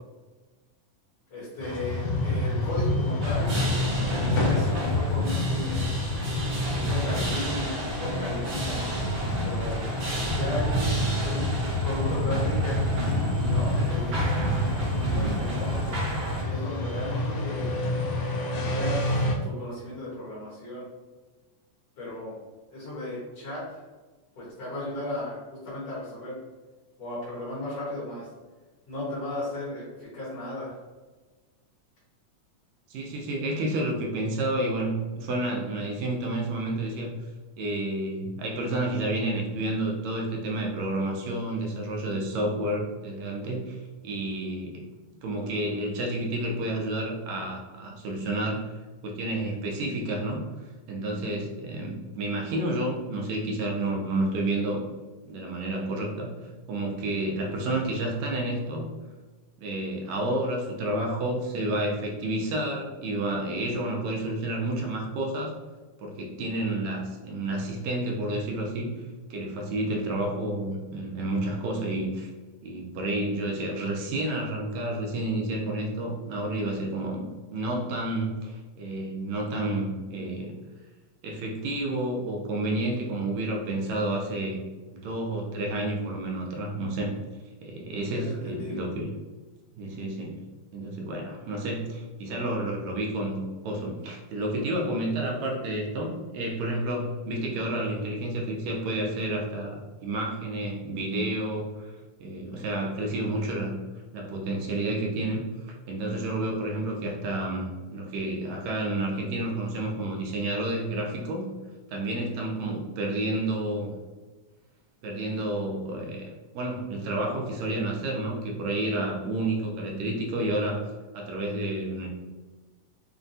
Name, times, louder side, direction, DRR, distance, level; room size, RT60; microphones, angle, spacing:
voice 1, 1.3-3.5 4.0-5.8 6.7-9.0 9.4-9.8 10.3-11.5 11.8-16.0 16.4-17.8 18.4-20.9 22.0-22.4 22.7-23.8 24.4-26.4 27.0-28.3 28.9-30.8 88.1-88.8, left 1 dB, 60° left, -9 dB, 2.2 m, -35 dB
sound 1, 1.6-19.4, left 2 dB, 75° left, 1.4 m, -29 dB
sound 2, 3.2-16.4, right 1 dB, 60° right, 1.1 m, -30 dB
voice 2, 32.9-37.1 37.6-44.8 45.2-48.7 49.0-50.4 50.9-54.8 55.2-58.9 59.6-65.5 66.0-68.9 69.3-72.3 72.6-77.3 77.5-80.5 81.2-84.6 84.9-87.1 87.6-89.1 89.8-90.4 90.7-101.9 102.2-103.7 104.1-111.5 111.9-113.9 115.0-116.3 116.5-120.8 121.1-122.1, right 1 dB, 75° right, 0 dB, 1.9 m, -30 dB
5.8 x 2.2 x 2.6 m, 1.3 s
omnidirectional pair, 3.3 m